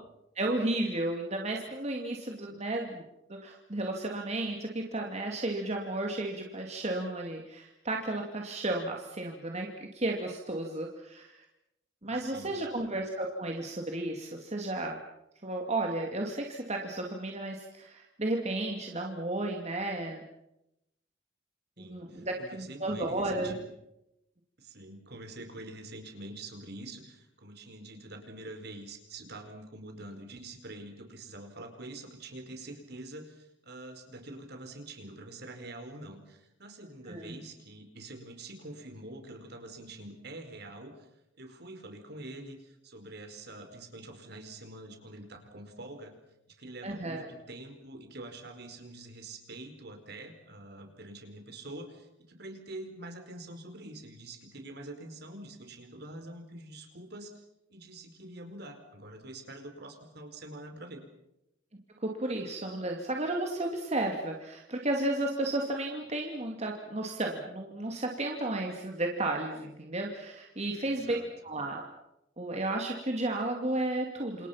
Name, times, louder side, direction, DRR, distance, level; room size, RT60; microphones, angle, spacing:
voice 1, 0.4-11.4 12.0-15.0 15.4-20.2 21.8-23.5 37.1-37.3 46.8-47.3 62.0-71.2 71.4-71.8 72.4-74.5, right 2 dB, 35° right, 1 dB, 2.6 m, -33 dB
voice 2, 12.0-12.6 21.8-23.6 24.6-41.1 41.4-46.2 46.5-57.4 57.7-61.0 70.9-71.3, right 2 dB, 60° right, 6 dB, 4.7 m, -46 dB
29.0 x 28.0 x 5.9 m, 0.88 s
head